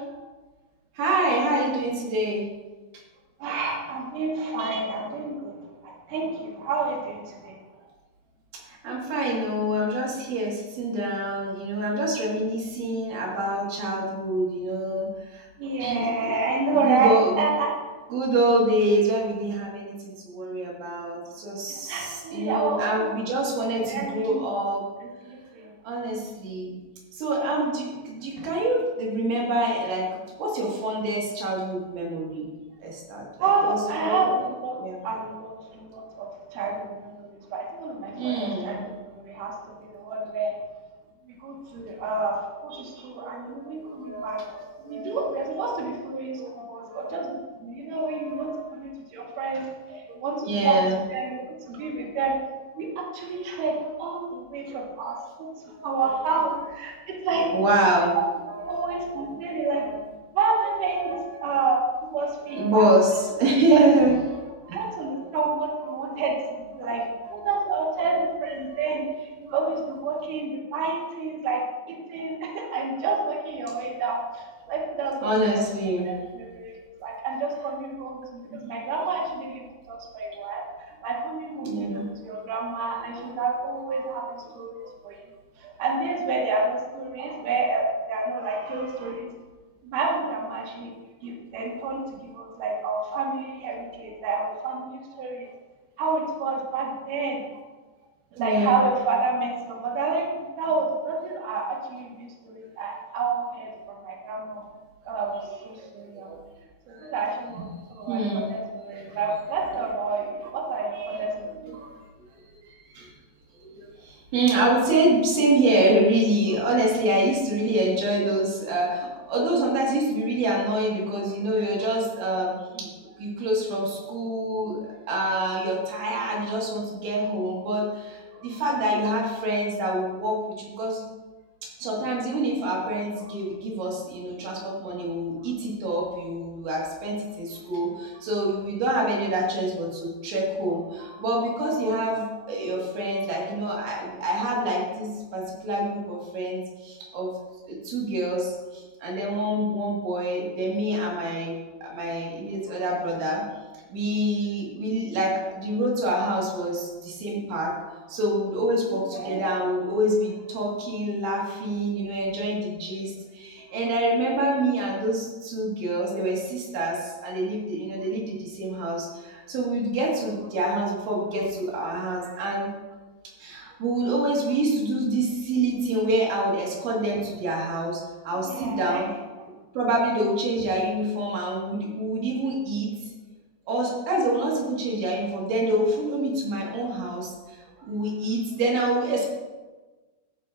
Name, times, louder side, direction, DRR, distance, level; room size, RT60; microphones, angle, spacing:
voice 1, 1.0-2.5 8.7-15.5 15.8-16.3 16.7-17.4 18.1-24.9 25.8-26.8 27.2-32.5 32.8-34.4 34.8-35.0 38.1-38.8 43.1-45.1 46.4-47.1 48.1-48.6 49.9-50.0 50.4-51.0 51.7-51.9 53.4-53.5 54.7-54.8 55.7-55.9 57.5-58.1 58.5-58.8 59.5-60.1 61.1-61.6 62.5-64.8 66.4-66.5 68.7-68.9 75.2-76.1 78.5-78.7 81.6-82.1 83.2-83.6 83.9-84.3 84.8-85.0 98.4-98.8 105.8-106.4 106.9-107.2 107.6-107.7 108.1-108.5 109.1-109.2 110.7-110.8 111.1-111.2 111.7-112.0 113.0-113.1 113.6-131.0 131.8-147.3 147.7-151.5 151.8-153.4 153.9-157.7 158.1-172.7 173.4-179.1 179.8-183.1 183.7-187.3 187.8-189.3, right 1 dB, 85° right, -2 dB, 4.2 m, -26 dB
voice 2, 3.4-5.6 5.8-7.6 15.6-17.7 21.7-23.1 23.6-24.4 25.3-25.7 33.4-34.8 35.0-40.6 41.2-44.4 44.8-49.7 50.2-50.8 51.1-51.4 51.7-52.4 52.7-55.5 55.8-57.5 58.6-59.9 60.3-62.9 63.7-63.8 64.7-69.0 69.4-75.6 76.1-80.6 81.0-85.2 85.6-89.3 89.8-90.9 91.2-95.5 96.0-97.4 98.3-103.7 104.0-104.6 105.1-106.3 106.9-107.6 107.9-111.6 159.1-159.4 178.3-179.0, right 4 dB, 60° right, -1 dB, 2.5 m, -29 dB
14.0 x 7.4 x 2.5 m, 1.2 s
omnidirectional pair, 5.2 m